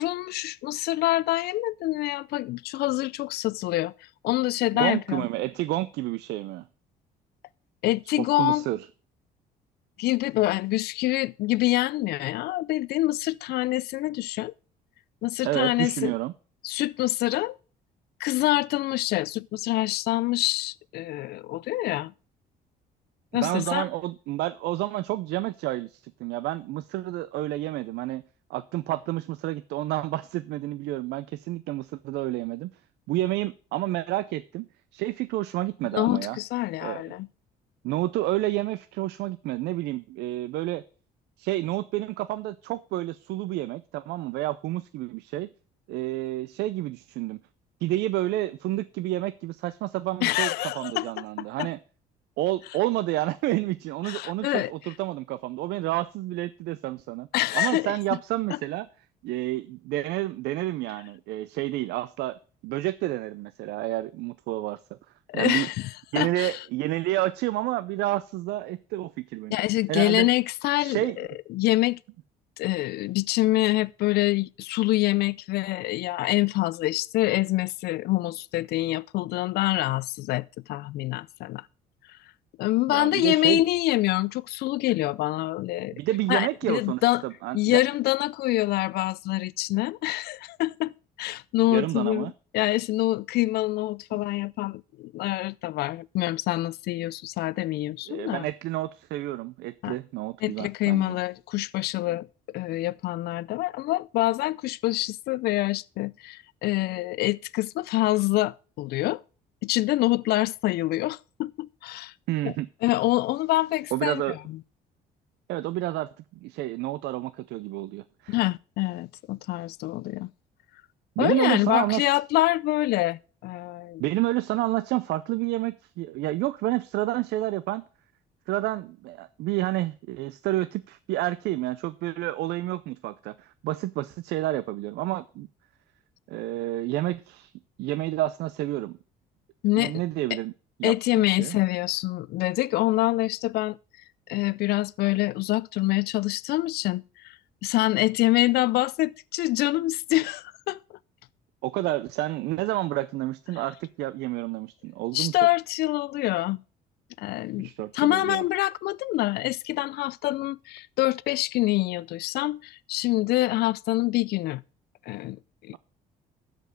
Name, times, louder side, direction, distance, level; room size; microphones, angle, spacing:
voice 1, 0.0-3.9 4.2-5.3 7.8-8.6 10.0-14.5 15.2-16.1 16.6-17.6 18.2-22.1 23.3-23.9 35.9-37.3 50.2-51.2 51.6-51.7 54.1-54.7 57.3-57.9 65.3-65.9 66.2-66.6 69.5-72.0 72.6-81.6 82.6-85.9 86.3-87.2 87.5-90.9 91.2-98.5 99.8-100.0 100.4-102.3 102.5-109.2 109.6-112.1 112.4-112.5 112.8-114.6 118.3-120.3 121.2-124.0 139.6-139.9 140.8-143.8 144.3-147.0 147.6-150.8 155.1-156.6 157.2-164.6 165.1-165.8, left 17 dB, 70° left, 0.4 m, -26 dB
voice 2, 4.7-6.6 8.2-8.9 15.4-16.3 23.3-28.2 28.5-32.7 33.1-34.7 34.9-36.4 36.8-37.0 37.8-40.8 41.4-45.5 45.9-47.4 47.8-51.8 52.4-57.3 57.5-58.9 59.2-64.8 65.3-65.7 66.1-69.6 69.9-70.3 70.8-71.2 82.9-83.6 85.9-87.8 91.7-92.3 98.1-101.2 112.3-112.7 113.9-114.4 115.5-116.1 116.4-118.4 121.2-122.0 124.0-127.8 128.5-135.5 136.3-137.5 137.8-139.0 139.7-140.5 140.8-141.6 151.6-155.3 157.6-158.4, right 16 dB, 80° right, 0.5 m, -29 dB
13.0 x 5.2 x 6.3 m
cardioid pair, 110°, 17 cm